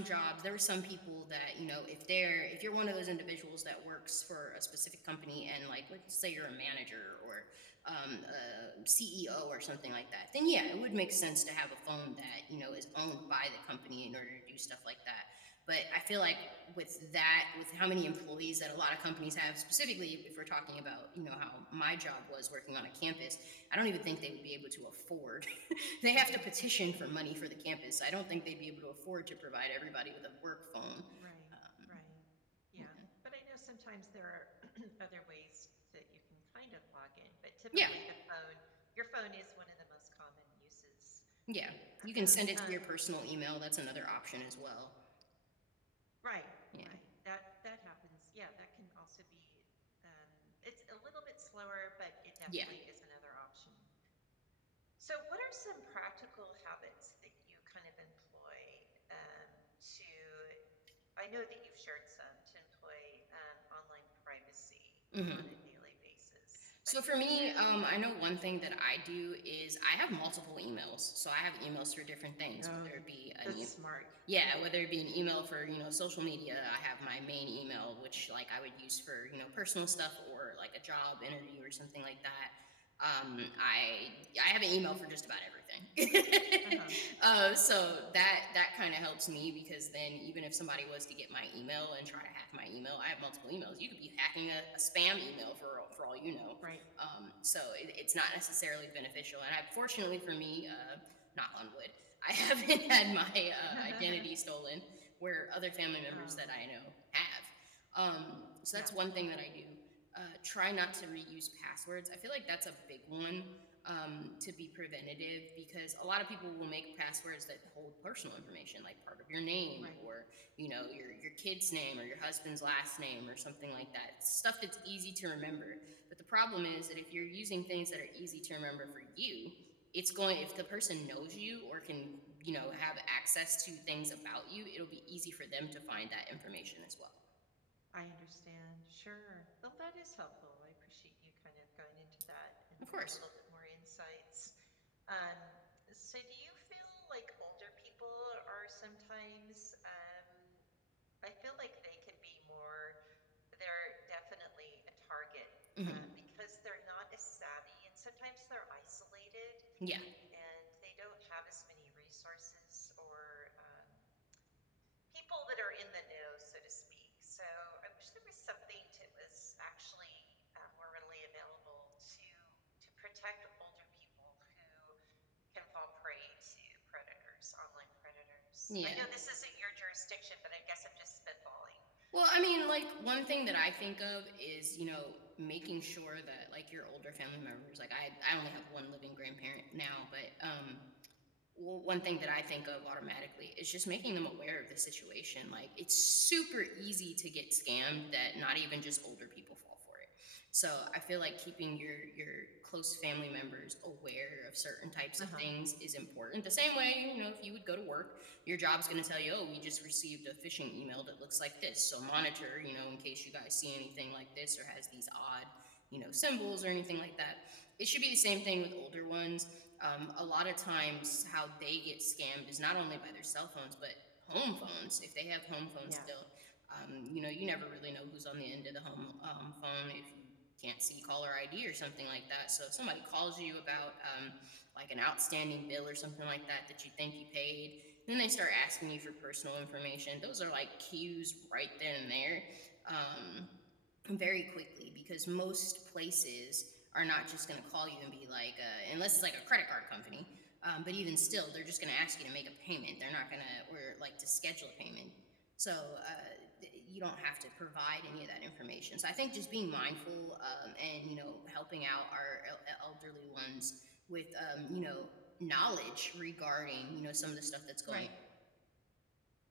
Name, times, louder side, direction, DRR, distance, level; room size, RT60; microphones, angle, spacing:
voice 1, 0.0-16.4 16.7-31.0 31.5-31.7 32.8-33.1 37.7-38.0 41.5-41.8 42.0-44.9 52.5-52.7 65.1-65.4 66.6-73.7 74.3-82.7 83.0-96.5 97.0-101.0 101.4-101.9 102.2-109.8 110.1-113.4 113.8-126.0 126.3-129.5 129.9-137.1 142.9-143.2 155.8-156.0 159.8-160.1 178.7-179.0 182.1-190.8 191.6-199.3 199.9-223.9 224.3-226.2 226.7-230.3 230.6-237.7 238.1-243.5 244.0-246.7 246.9-250.2 250.6-255.1 255.6-263.7 264.1-265.1 265.4-268.1, right 3 dB, 55° right, 6 dB, 2.0 m, -39 dB
voice 2, 31.2-31.6 31.9-32.2 32.7-33.0 33.2-35.7 35.9-38.0 38.3-38.6 39.0-41.2 42.0-42.8 46.2-46.5 46.8-49.6 50.0-53.8 55.0-58.8 59.1-60.6 61.2-64.9 65.3-67.6 72.6-73.0 73.4-74.1 86.6-86.9 96.6-96.8 103.7-104.3 106.1-106.7 108.7-108.9 119.8-120.0 137.9-144.7 145.1-145.6 145.9-150.6 151.2-153.2 153.6-155.5 155.8-159.6 160.3-164.0 165.1-175.1 175.5-182.2 205.2-205.5 225.9-226.2 267.9-268.1, right 2 dB, 85° right, 8 dB, 1.9 m, -52 dB
23.5 x 23.0 x 9.2 m, 1.4 s
head